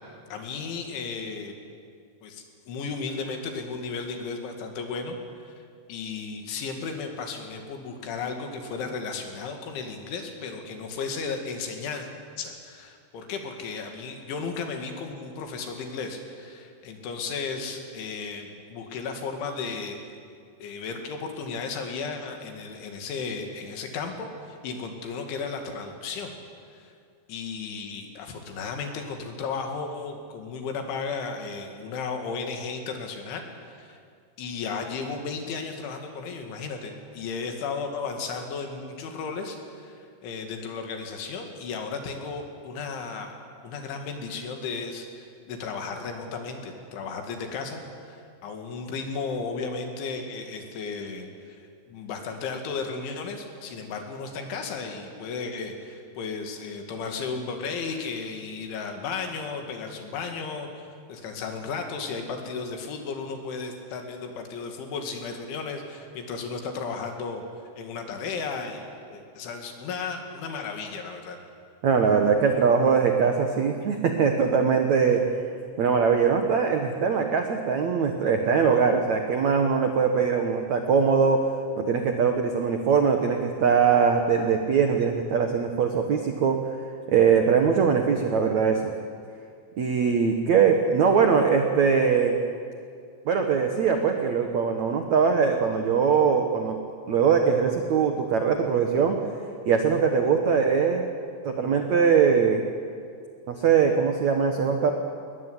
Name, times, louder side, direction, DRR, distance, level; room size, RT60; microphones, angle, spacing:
voice 1, 0.3-1.6 2.2-5.2 5.4-5.5 5.9-12.1 12.4-20.0 20.6-26.3 26.7-26.9 27.3-34.0 34.4-43.3 43.6-67.4 67.8-71.4, left 4 dB, 75° left, 4 dB, 4.7 m, -34 dB
voice 2, 71.8-75.2 75.8-81.5 81.8-86.6 87.1-88.9 89.8-92.3 93.2-96.7 97.1-99.2 99.6-101.1 101.4-102.6 103.5-104.9, right 6 dB, 75° right, 4 dB, 1.6 m, -22 dB
21.0 x 20.5 x 9.9 m, 2.2 s
omnidirectional pair, 5.5 m